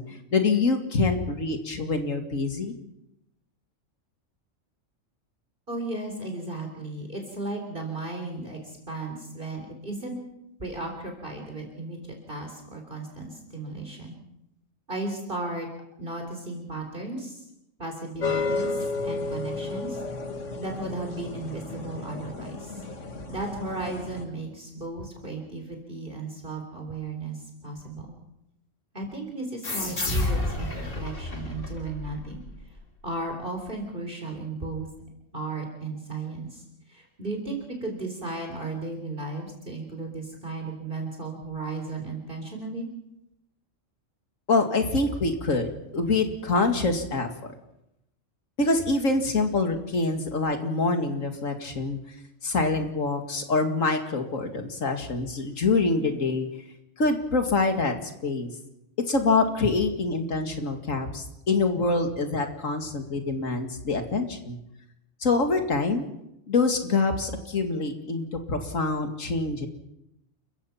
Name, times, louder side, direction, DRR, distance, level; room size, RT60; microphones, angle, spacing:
voice 1, 0.0-2.7 44.5-47.3 48.6-52.0 52.4-56.5 57.0-58.5 59.1-64.6 65.2-66.0 66.5-69.7, left 3 dB, 85° left, 5 dB, 2.6 m, -25 dB
voice 2, 5.7-10.2 10.6-14.2 14.9-15.7 16.0-17.4 17.8-20.0 20.6-22.8 23.3-28.2 28.9-32.4 33.0-34.9 35.3-42.9, right 2 dB, 40° right, 2 dB, 3.9 m, -35 dB
sound 1, 18.2-24.3, left 3 dB, 70° left, 2.2 m, -32 dB
sound 2, 29.6-32.8, left 2 dB, 45° left, 2.5 m, -30 dB
29.0 x 15.5 x 5.8 m, 0.86 s
omnidirectional pair, 1.3 m